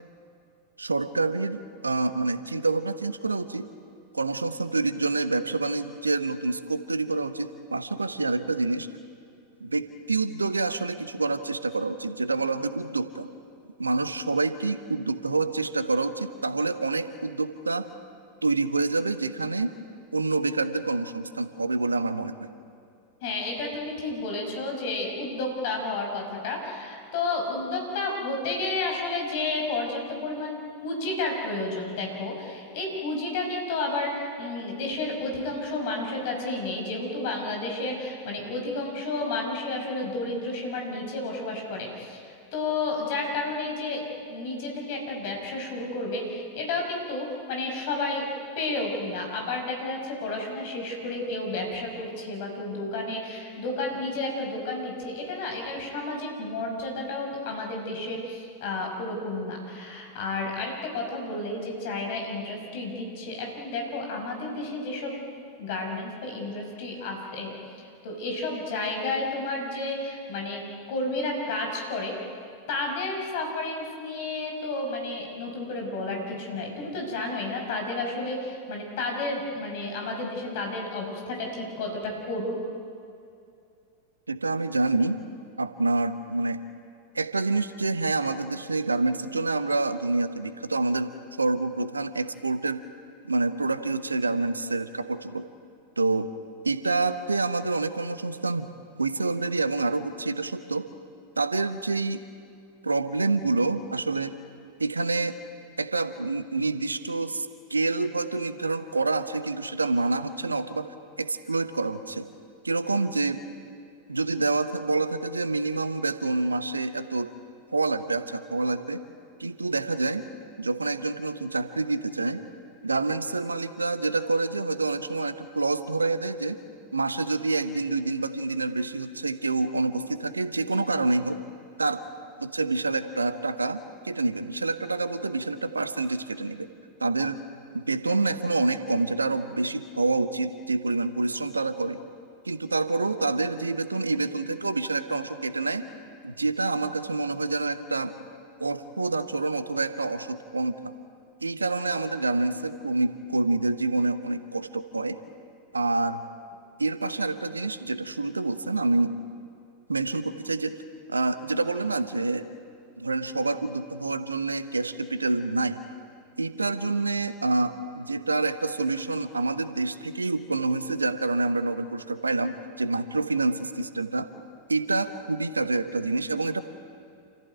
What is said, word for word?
সরকারের মানে চিন্তা ভাবনা চেঞ্জ করা উচিত, কর্মসংস্থান তৈরির জন্য ব্যবসা বাণিজ্যের নতুন স্কোপ তৈরি করা উচিত। পাশাপাশি আরেকটা জিনিস, ব্যক্তি উদ্যোগে আসলে কিছু করার চেষ্টা করা উচিত, যেটা বলা হয় উদ্যোক্তা। মানুষ সবাইকেই উদ্যোক্তা হওয়ার চেষ্টা করা উচিত, তাহলে অনেক উদ্যোক্তা তৈরি হয়ে যাবে যেখানে অন্য বেকারদের কর্মসংস্থান হবে বলে আমার মনে হয়। হ্যাঁ, এটা তুমি ঠিক বলেছো যে উদ্যোক্তা হওয়ার কথাটা। তো উদ্যোক্তা হতে গেলে আসলে যে পর্যাপ্ত পরিমাণ পুঁজিটার প্রয়োজন, দেখো এই পুঁজিটা কিন্তু আবার দেশের অধিকাংশ মানুষের কাছেই নেই, যেহেতু বাংলাদেশের মানে অধিকাংশ মানুষই আসলে দরিদ্র সীমার নিচে বসবাস করে। তো যার কারণে যে নিজে থেকে একটা ব্যবসা শুরু করবে এটাও কিন্তু মানে সবাই পেরে ওঠে না। আবার দেখা যাচ্ছে পড়াশোনা শেষ করে কেউ ব্যবসা করছে বা কেউ দোকানে দোকান নিজে একটা দোকান নিচ্ছে, এটা না এটার সামাজিক মর্যাদাটাও আমাদের দেশের আহ ওরকম না। আর আরেকটা কথা বললেই যে চায়না ইন্ডাস্ট্রি দিচ্ছে, এখন দেখো আমাদের দেশে যেসব গার্মেন্টস বা ইন্ডাস্ট্রি আছে, তো এসব জায়গায় তোমার যে মানে কর্মীরা কাজ করে তাদের সাফারিংস নিয়ে তো মানে নতুন করে বলার কিছু নাই। তুমি তো জানোই না তাদের আসলে মানে তাদের মানে আমাদের দেশে তাদের অবস্থাটা ঠিক কতটা করুন। এটা আমি জানি। আপনার মানে একটা জিনিস যে হ্যাঁ, আমাদের দেশে গার্মেন্টসের জন্য আমরা দুনিয়াতে বিখ্যাত, আমাদের সর্বপ্রধান এক্সপোর্টের মানে প্রোডাক্টই হচ্ছে গার্মেন্টসের কাপড় চোপড়। তো এটাতে আমাদের অনেক কর্মসংস্থান হয়েছে অলরেডি এবং আরও হচ্ছে, এটা সত্য। তাদের যেই প্রবলেমগুলো আসলে এখানে একটা নির্দিষ্ট স্কেল হয়তো নির্ধারণ করা আছে, কিন্তু সেটা মানা হচ্ছে না অথবা এক্সপ্লয়েট করা হচ্ছে। কিরকম যে যদি দেওয়া বলা থাকে যে মিনিমাম বেতন মাসে এত হওয়া লাগবে, আচ্ছা হওয়া লাগবে, কিন্তু দেখা যায় যখন একজন নতুন চাকরি দিতে চায় গার্মেন্টসের মালিকরা যেটা করে যে হয়তো অনেক সময় একটা ক্লজ ধরাই দেয় যে মাসে যদি একদিন দুই দিন বা তিন দিনের বেশি হচ্ছে কেউ অনুপস্থিত থাকে যে কোনো কারণে, তার হচ্ছে বিশাল একটা টাকা কেটে নেবেন। বিশাল একটা টাকা বলতে বিশাল একটা পার্সেন্টেজ কেটে নেবেন। তাদের বেতন এখনো অনেক কম, যেটা আরো বেশি হওয়া উচিত যে পরিমাণ পরিশ্রম তারা করে, কিন্তু তারপরেও তাদের যে বেতন এই বেতন থেকেও বিশাল একটা অংশ কেটে নেয়, যেটা আমার কাছে মনে হয় যেন একটা অসৎ আচরণ অথবা একটা অসৎ পন্থা। এই কারণে আমাদের গার্মেন্টসের কর্মীদের জীবনে অনেক কষ্ট হয়। আর এর পাশে আরেকটা জিনিস যেটা শুরুতে বলছেন আমি মেনশন করতে চাই, যে যেটা বললেন না যে ধরেন সবার উদ্যোক্তা হওয়ার জন্য ক্যাশ ক্যাপিটাল নাই, এইটার জন্যে যেটার একটা সলিউশন আমাদের দেশ থেকেই উৎপন্ন হয়েছে, যার কারণে আমরা নোবেল পুরস্কার পাইলাম, যে মাইক্রো ফিন্যান্স সিস্টেমটা, এটা খুবই কাজের একটা জিনিস এবং এটা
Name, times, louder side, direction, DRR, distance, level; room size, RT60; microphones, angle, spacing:
voice 1, 0.8-3.7 4.1-8.9 9.6-13.3 13.8-17.9 18.4-19.7 20.1-22.5 84.3-85.2 85.6-86.6 87.1-91.1 91.4-92.8 93.2-95.4 96.0-96.3 96.6-98.7 99.0-100.9 101.4-102.2 102.8-104.4 104.8-105.4 105.8-110.9 111.2-112.3 112.6-113.4 114.1-117.3 117.7-119.0 119.4-120.2 120.6-122.4 122.8-126.6 126.9-131.4 131.8-132.0 132.4-136.7 137.0-137.4 137.7-142.0 142.4-145.8 146.2-148.1 148.6-150.9 151.4-155.2 155.7-156.2 156.8-159.1 159.9-160.8 161.1-162.4 163.0-165.8 166.4-174.3 174.7-176.6, right 3 dB, 80° right, 12 dB, 1.0 m, -27 dB
voice 2, 23.2-30.6 30.8-65.2 65.6-67.5 68.0-72.2 72.7-82.6, left 2 dB, 50° left, 1 dB, 5.6 m, -31 dB
28.0 x 15.0 x 9.2 m, 2.5 s
figure-of-eight pair, 90°, 0 cm